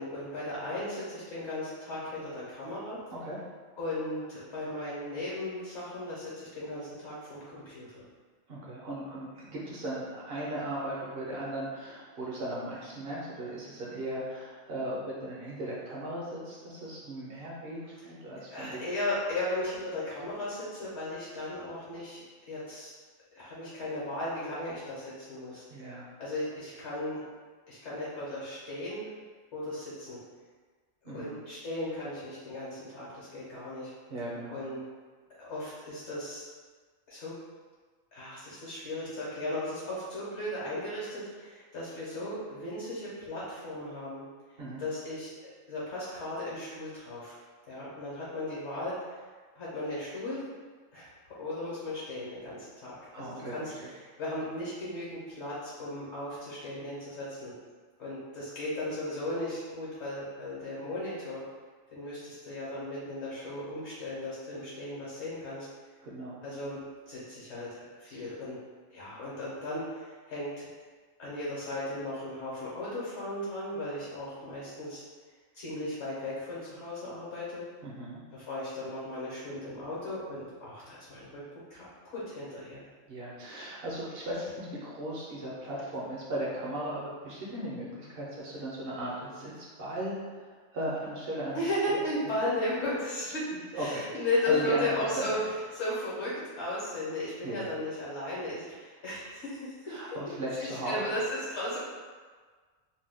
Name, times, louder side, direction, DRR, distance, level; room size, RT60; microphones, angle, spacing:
voice 1, 0.0-3.0 3.8-8.0 18.5-22.9 23.3-25.6 26.2-27.2 27.7-29.1 29.5-30.2 31.0-33.9 34.5-34.8 35.4-36.4 37.1-37.3 38.1-44.2 44.5-45.3 45.7-47.3 47.7-49.2 49.5-50.4 50.9-51.1 51.4-53.7 54.0-57.5 58.0-61.4 61.9-65.7 66.4-68.6 68.9-70.7 71.2-75.0 75.5-77.6 78.3-81.4 81.7-82.8 91.5-95.4 95.7-100.0 100.6-101.8, left 1 dB, 65° left, -7 dB, 1.1 m, -36 dB
voice 2, 3.1-3.4 8.5-18.9 25.7-26.1 31.0-31.3 34.1-34.6 44.6-44.8 53.1-53.9 66.0-66.4 68.1-68.3 77.8-78.2 83.1-92.0 93.7-94.9 95.2-95.5 97.4-97.7 99.8-101.0, right 1 dB, 55° right, -5 dB, 0.7 m, -37 dB
2.6 x 2.2 x 3.4 m, 1.5 s
omnidirectional pair, 1.4 m